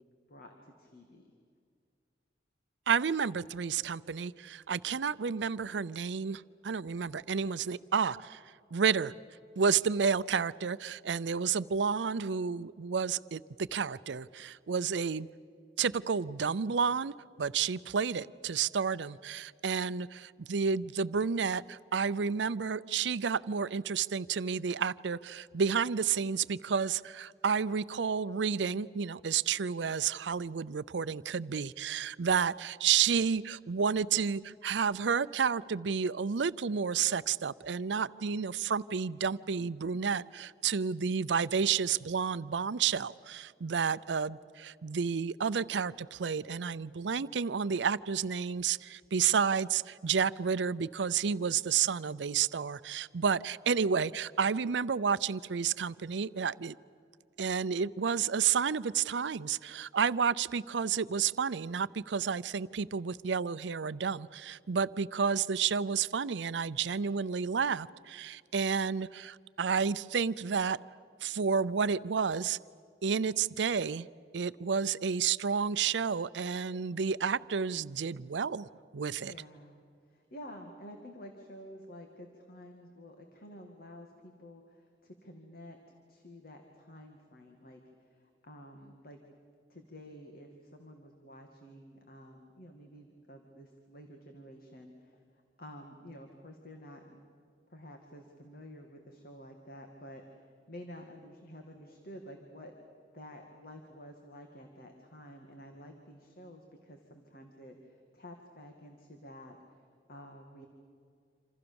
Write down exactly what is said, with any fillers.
brought to T V. I remember Three's Company. I cannot remember her name. I don't remember anyone's name. Ah, Ritter was the male character, and there was a blonde who was it, the character, was a typical dumb blonde, but she played it to stardom. And the the brunette, I remember she got more interesting to me, the actor, behind the scenes, because I recall reading, you know, as true as Hollywood reporting could be, that she wanted to have her character be a little more sexed up and not the, you know, frumpy, dumpy brunette to the vivacious blonde bombshell that uh, the other character played. And I'm blanking on the actors' names besides Jack Ritter, because he was the son of a star. But anyway, I remember watching Three's Company. It, And it was a sign of its times. I watched because it was funny, not because I think people with yellow hair are dumb, but because the show was funny and I genuinely laughed. And I think that for what it was, in its day, it was a strong show and the actors did well with it. Yeah. Yeah, and I think like shows like Good Times will it kind of allows people to connect to that time frame. Like um like today if someone was watching um you know maybe of this later generation um you know of course they're not perhaps as familiar with a show like that, but may not under, have understood like what that life was like at that time. And I like these shows because sometimes it taps back into that uh,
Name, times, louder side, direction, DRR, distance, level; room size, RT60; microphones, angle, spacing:
voice 1, 0.3-1.3 79.3-79.7 80.1-89.2 89.7-95.2 95.6-97.2 97.7-102.7 103.1-109.6 110.1-110.7, equal, 55° left, 3 dB, 2.3 m, -50 dB
voice 2, 2.9-8.4 8.7-9.1 9.6-15.3 15.8-17.1 17.4-56.8 57.4-70.8 71.2-72.6 73.0-74.1 74.3-78.7 78.9-79.3, right 6 dB, 85° right, 16 dB, 0.6 m, -31 dB
27.0 x 27.0 x 7.1 m, 2.3 s
head